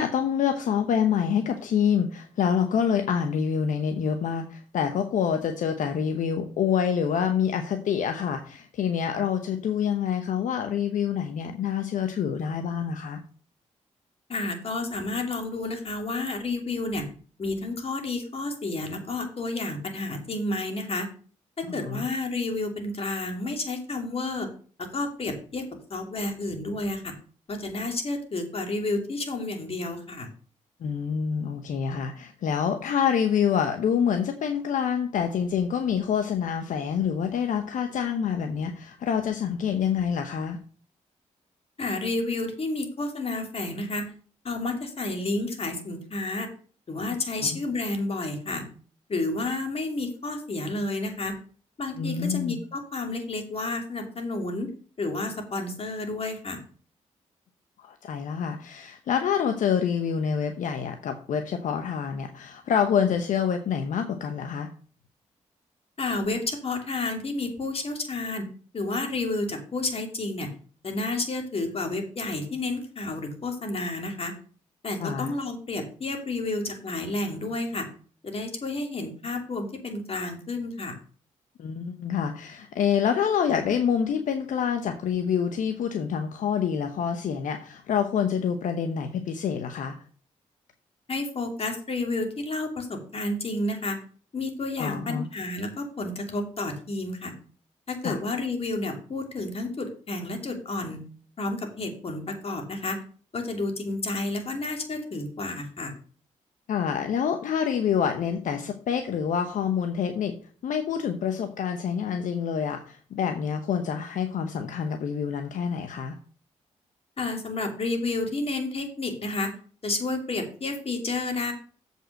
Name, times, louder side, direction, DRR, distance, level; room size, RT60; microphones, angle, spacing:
voice 1, 0.0-13.2 21.7-22.0 30.8-40.6 47.4-47.5 52.0-52.6 57.8-64.7 75.0-75.3 81.6-90.0 94.8-95.3 98.0-98.2 106.7-110.3 110.6-116.2, left 7 dB, 75° left, 6 dB, 0.9 m, -27 dB
voice 2, 14.3-17.0 17.4-21.1 21.6-24.5 24.8-25.6 25.9-27.1 27.5-30.3 41.8-44.1 44.4-46.5 46.9-48.6 49.1-51.4 51.8-54.7 55.0-56.6 66.0-68.5 68.7-70.5 70.8-74.3 74.8-77.9 78.2-81.0 91.1-94.0 94.3-97.3 97.9-101.0 101.4-103.0 103.3-105.9 117.2-119.5 119.8-121.5, left 2 dB, 45° left, 4 dB, 2.7 m, -30 dB
7.5 x 5.5 x 6.5 m, 0.42 s
cardioid pair, 65°, 13 cm